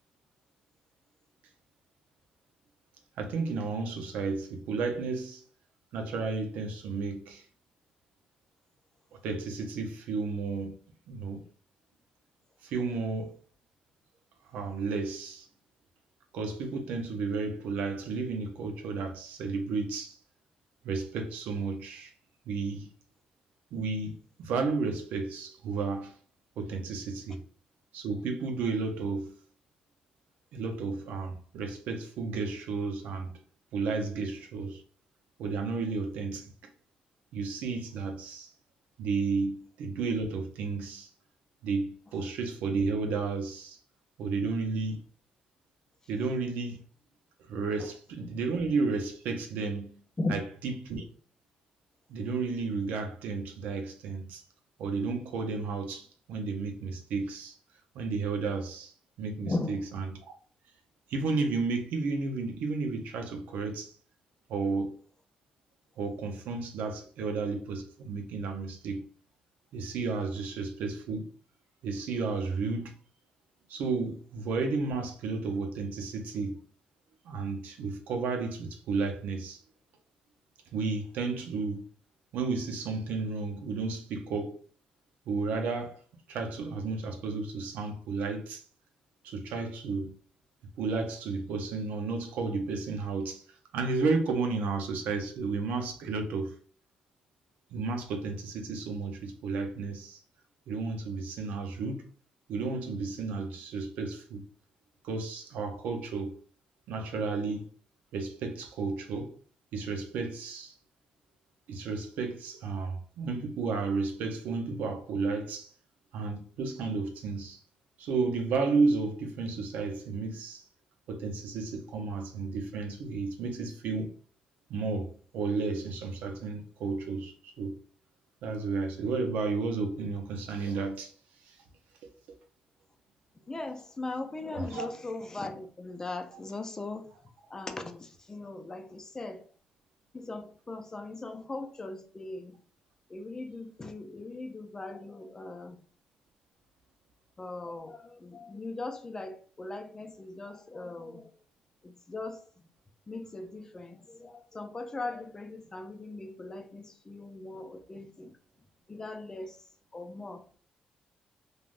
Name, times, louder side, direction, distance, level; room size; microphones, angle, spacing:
voice 1, 3.2-5.4 5.9-7.4 9.2-10.7 11.1-11.4 12.6-13.3 14.5-15.5 16.3-20.2 20.8-22.1 22.5-22.9 23.7-26.1 26.6-27.4 27.9-29.3 30.5-33.3 33.7-34.8 35.4-36.5 37.3-38.5 39.0-41.1 41.6-43.8 44.2-45.0 46.1-46.8 47.4-50.0 50.3-51.0 52.1-54.4 54.8-57.6 57.9-58.9 59.2-60.2 61.1-64.0 64.5-64.9 66.0-69.0 69.7-71.3 71.8-72.9 73.7-76.6 77.2-79.6 80.7-81.8 82.3-84.6 85.3-86.0 86.3-88.6 89.2-90.1 90.8-96.6 97.7-100.2 100.7-102.1 102.5-104.5 105.0-106.4 106.9-107.7 108.1-109.3 109.7-110.7 111.7-115.7 116.1-117.6 118.0-120.6 121.1-124.1 124.7-127.7 128.4-131.1 131.5-131.6 132.0-132.4 134.6-134.9, right 4 dB, 90° right, 0.5 m, -32 dB
voice 2, 59.4-59.8 133.5-137.1 137.5-139.4 140.1-142.6 143.1-145.8 147.4-151.3 151.8-152.5 153.1-158.3 158.9-159.6 159.9-160.4, left 2 dB, 25° left, 0.4 m, -39 dB
3.3 x 2.2 x 2.4 m
cardioid pair, 100°, 3 cm